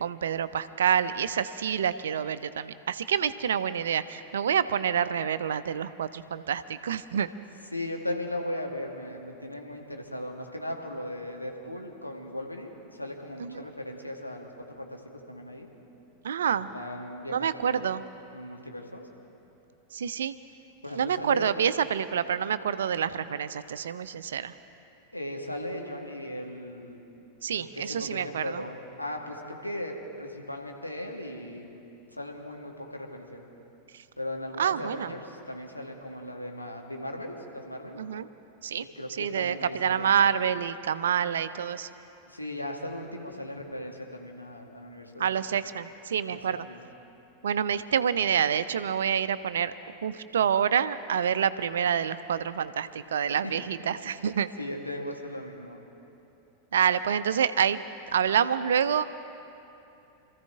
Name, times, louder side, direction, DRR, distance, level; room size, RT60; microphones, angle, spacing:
voice 1, 0.0-7.3 13.4-13.6 16.2-16.7 17.3-18.0 19.9-20.3 21.0-24.5 27.4-28.6 34.6-35.1 38.0-38.3 38.6-38.9 39.2-41.9 45.2-46.7 47.4-49.7 50.0-54.5 56.7-57.8 58.1-59.0, right 8 dB, 65° right, 14 dB, 0.5 m, -27 dB
voice 2, 7.7-15.7 16.5-17.9 18.3-19.1 20.8-21.7 25.1-27.0 27.5-31.7 32.1-33.4 34.2-38.0 38.8-40.2 42.3-45.5 46.3-46.4 46.7-46.8 53.3-53.5 54.0-54.2 54.6-55.8, left 1 dB, 85° left, 0 dB, 1.8 m, -37 dB
26.0 x 14.5 x 3.5 m, 2.8 s
figure-of-eight pair, 90°, 0 cm